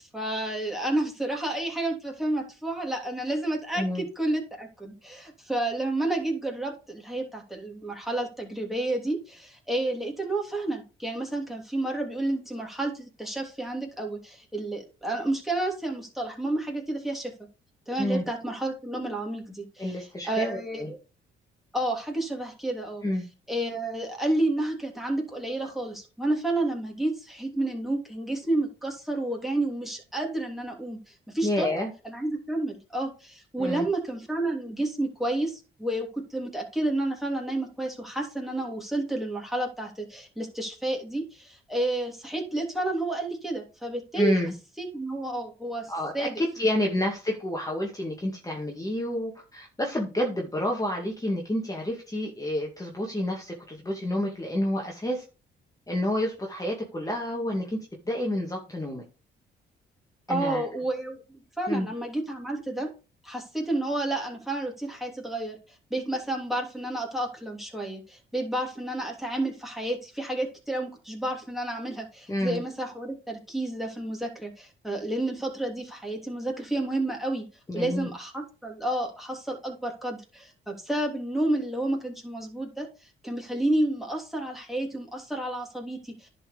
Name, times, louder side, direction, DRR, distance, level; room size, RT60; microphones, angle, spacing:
voice 1, 0.1-17.3 17.9-21.0 21.7-23.0 23.5-31.7 32.0-44.3 44.8-46.4 60.3-62.9 63.2-65.6 65.9-77.4 77.7-82.9 83.2-86.3, right 1 dB, ahead, 1 dB, 3.0 m, -30 dB
voice 2, 3.7-4.0 18.0-18.2 19.8-20.9 23.0-23.2 31.4-31.9 33.6-33.9 44.2-44.5 45.9-55.2 55.9-59.0 60.3-60.7 61.7-61.9 72.3-72.6 77.7-78.1, left 1 dB, 15° left, 0 dB, 2.2 m, -29 dB
10.5 x 4.7 x 5.1 m, 0.33 s
cardioid pair, 90°, 20 cm